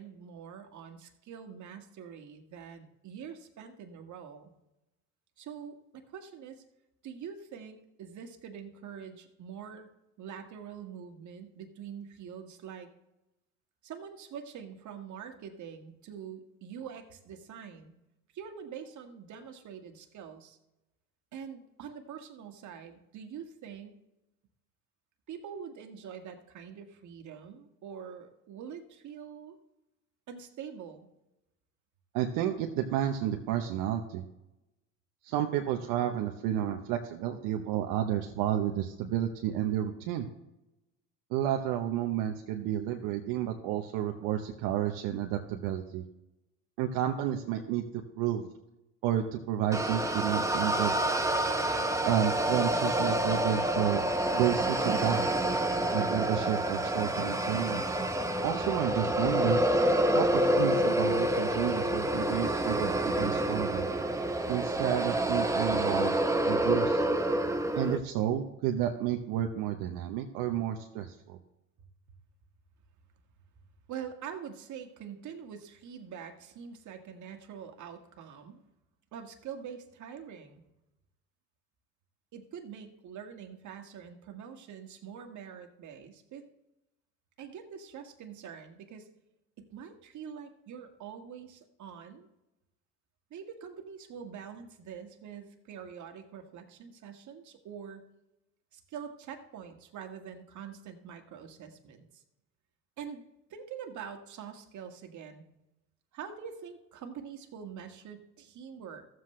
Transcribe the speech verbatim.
more on skill mastery than years spent in a role. So, my question is, do you think this could encourage more lateral movement between fields, like someone switching from marketing to U X design purely based on demonstrated skills? And on the personal side, do you think people would enjoy that kind of freedom, or will it feel unstable? I think it depends on the personality. Some people thrive in the freedom and flexibility, while others value the stability and the routine. Lateral movements can be liberating but also requires the courage and adaptability. And companies might need to prove or to provide safety nets and that uh, transitional programs for those switching back, like mentorship or short-term training. Also, I just wonder how companies about recent changes will continue to progress forward instead of thinking about the worst. And if so, could that make work more dynamic or more stressful? Well, I would say continuous feedback seems like a natural outcome of skill based hiring. It could make learning faster and promotions more merit based, but I get the stress concern because it might feel like you're always on. Maybe companies will balance this with periodic reflection sessions or skill checkpoints rather than constant micro assessments. And thinking about soft skills again, how do you think companies will measure teamwork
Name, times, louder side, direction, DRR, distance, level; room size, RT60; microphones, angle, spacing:
voice 1, 0.0-4.5 5.4-6.6 7.0-9.9 10.2-12.9 13.8-17.9 18.3-20.6 21.3-24.0 25.3-29.6 30.3-31.1 73.9-78.6 79.1-80.6 82.3-86.4 87.4-89.1 89.6-92.3 93.3-98.0 98.7-102.2 103.0-103.2 103.5-105.4 106.1-109.0, right 7 dB, 50° right, 5 dB, 1.8 m, -45 dB
voice 2, 32.1-34.2 35.2-40.3 41.3-46.0 46.8-48.5 49.0-50.9 52.0-54.0 54.3-55.2 55.9-57.8 58.4-59.6 60.1-63.9 64.5-66.1 66.4-67.0 67.8-71.4, right 11 dB, 70° right, 4 dB, 1.1 m, -31 dB
sound 1, 49.7-68.0, right 1 dB, 10° right, 0.9 m, -28 dB
14.5 x 7.8 x 3.3 m, 0.92 s
supercardioid pair, 90°, 38 cm